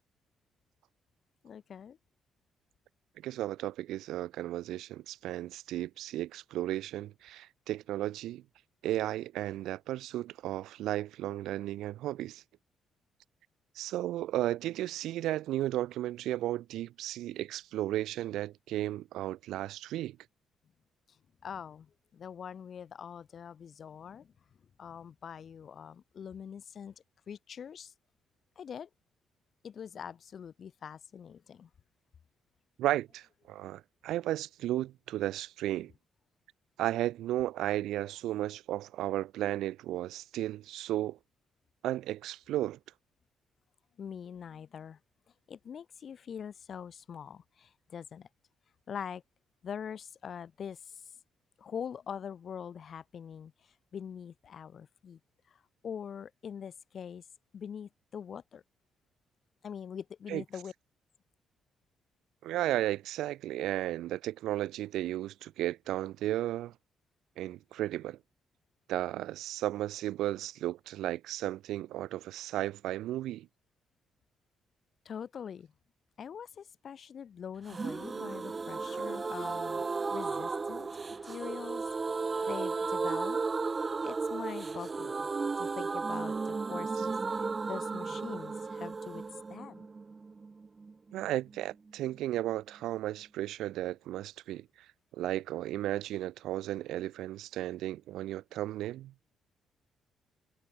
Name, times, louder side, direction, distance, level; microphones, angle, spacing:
voice 1, 1.4-2.0 21.4-24.3 24.8-26.9 27.3-27.9 28.6-28.9 29.6-31.7 44.0-45.0 45.5-48.3 48.9-49.2 49.6-51.0 51.6-53.5 53.9-55.2 55.8-57.2 57.5-58.6 59.6-60.7 75.0-75.7 76.2-81.9 82.5-83.4 84.0-85.3 85.6-89.2 89.5-89.8, left 7 dB, 55° left, 4.5 m, -43 dB
voice 2, 3.2-8.4 8.8-12.4 13.8-20.2 32.8-35.9 36.8-41.2 41.8-42.8 60.3-60.4 62.4-66.7 67.4-68.2 68.9-73.5 91.1-94.7 95.1-99.1, right 14 dB, 85° right, 1.8 m, -34 dB
sound 1, 77.7-91.3 91.6-91.7 91.9-92.0, right 4 dB, 30° right, 3.5 m, -34 dB
cardioid pair, 90°, 0 cm